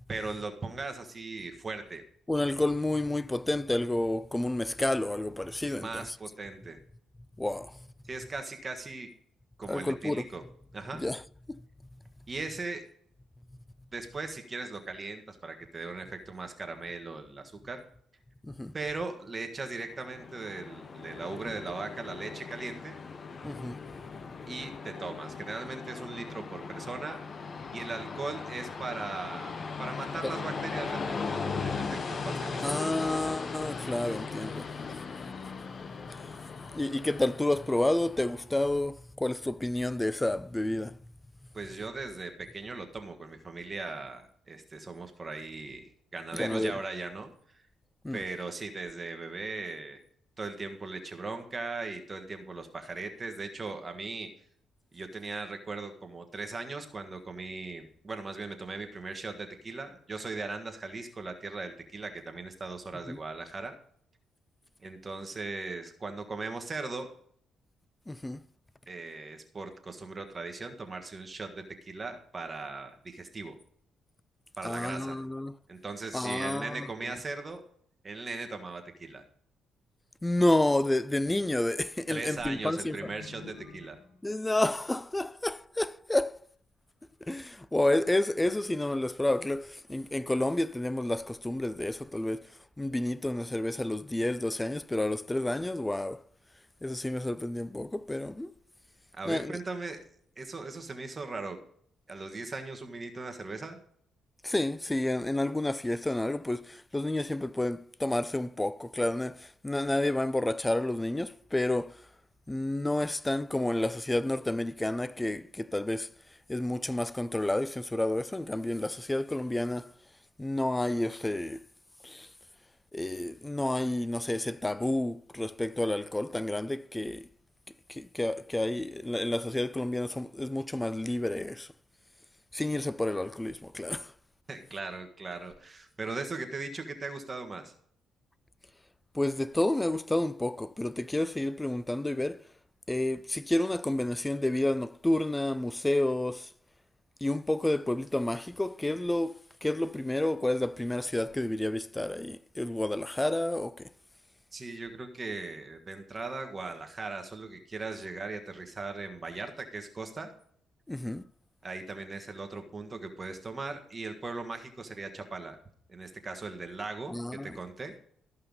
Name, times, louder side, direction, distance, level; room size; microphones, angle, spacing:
voice 1, 0.1-2.0 5.7-6.8 8.0-9.1 9.6-10.4 10.7-11.0 12.3-12.8 13.9-17.8 18.7-22.9 24.5-27.2 27.7-32.8 41.5-47.6 48.1-50.0 50.4-54.3 54.9-63.7 64.8-67.1 68.9-73.6 74.6-75.2 75.7-77.6 78.0-79.2 82.1-84.0 99.2-100.0 100.4-101.6 102.1-103.8 134.5-137.7 154.5-160.3 161.6-165.6 165.9-167.1 167.4-167.9, right 3 dB, 30° right, 1.4 m, -39 dB
voice 2, 2.3-6.1 7.4-7.8 9.7-10.3 10.9-11.2 11.5-11.6 18.4-18.7 23.4-23.8 32.6-34.7 36.1-36.2 36.7-41.0 46.3-46.7 48.0-48.2 63.1-63.2 68.1-68.4 74.6-75.6 76.1-76.9 80.2-83.1 84.2-86.4 87.2-96.2 96.8-98.5 99.2-99.6 104.4-112.0 112.5-116.1 116.5-119.9 120.4-121.6 122.0-122.3 122.9-127.3 127.9-131.7 132.5-134.1 139.1-142.4 142.9-146.5 147.2-153.9 160.9-161.2 167.1-167.6, left 1 dB, 10° left, 0.3 m, -30 dB
Train, 19.8-38.4, left 5 dB, 40° left, 0.7 m, -38 dB
sound 1, 82.3-84.3, left 4 dB, 70° left, 2.3 m, -49 dB
13.5 x 5.6 x 5.3 m
cardioid pair, 90°, 0 cm